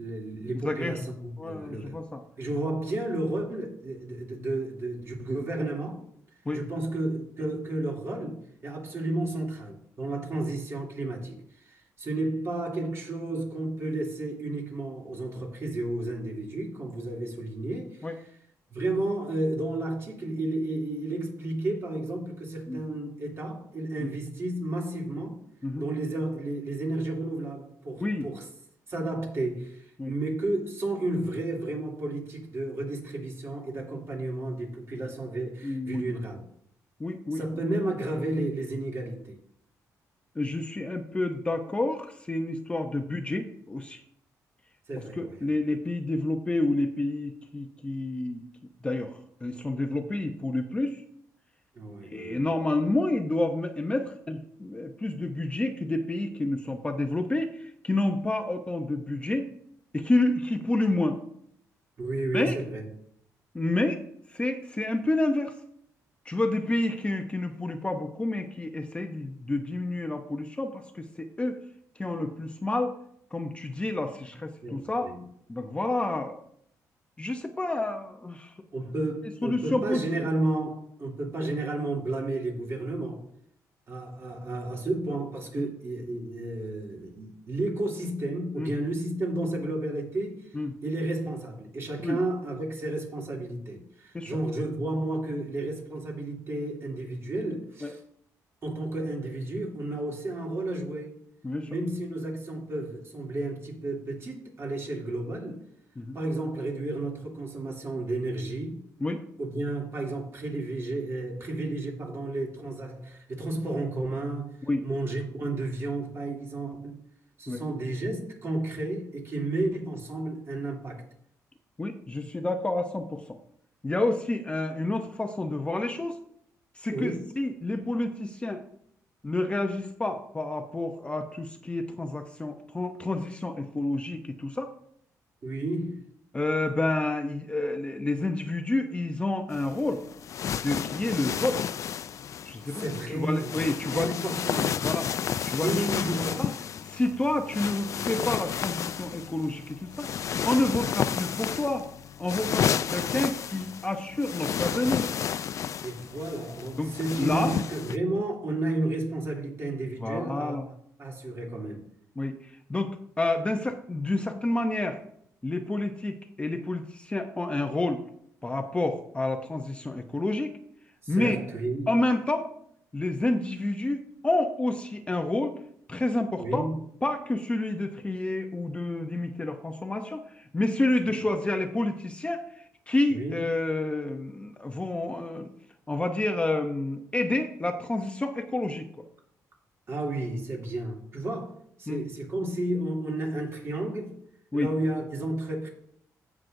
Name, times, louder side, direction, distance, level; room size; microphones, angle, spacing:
voice 1, 0.0-2.0 2.4-6.0 6.5-11.4 11.6-18.1 18.7-25.4 25.8-28.4 28.9-36.4 37.3-39.4 44.9-45.5 51.7-52.5 62.0-62.8 74.6-75.2 78.7-83.2 83.9-90.4 90.8-98.0 98.6-101.2 101.7-105.6 106.1-108.8 109.4-114.5 114.8-117.0 117.4-121.0 126.9-127.3 135.4-136.0 142.8-143.5 143.9-144.8 145.6-146.4 155.8-160.6 161.0-161.8 171.0-171.9 176.4-176.8 183.1-183.3 189.9-191.5 191.8-194.2 194.5-195.7, right 2 dB, 40° right, 2.8 m, -32 dB
voice 2, 0.6-1.0 1.4-2.2 6.5-6.6 18.0-18.1 22.7-22.8 24.0-24.1 25.6-25.9 28.0-28.3 30.0-30.1 35.6-36.2 37.0-37.4 40.4-44.0 45.2-48.4 48.8-51.0 52.1-59.5 59.9-61.2 62.3-62.6 63.5-64.0 64.3-65.6 66.2-71.6 72.0-73.0 73.3-75.1 75.5-76.4 77.2-78.5 79.4-80.0 85.6-85.7 88.6-88.8 90.5-90.8 92.0-92.2 94.1-94.3 97.8-97.9 101.4-101.7 106.0-106.2 109.0-109.2 114.7-114.9 117.5-117.6 121.8-123.2 123.8-126.2 126.7-128.6 129.2-134.7 136.3-140.0 140.5-141.6 142.5-144.1 144.8-145.1 145.4-145.8 146.2-146.5 146.8-150.1 150.4-151.9 152.2-155.1 156.8-156.9 157.2-157.5 160.0-160.7 162.2-165.0 165.4-168.0 168.4-170.5 171.1-171.4 171.9-172.5 172.9-175.6 175.9-176.7 177.0-185.5 185.9-188.9 191.9-192.0 194.5-194.7, left 2 dB, 15° left, 0.7 m, -29 dB
sound 1, 139.5-158.0, left 8 dB, 55° left, 0.3 m, -32 dB
15.5 x 6.1 x 2.6 m
cardioid pair, 100°, 7 cm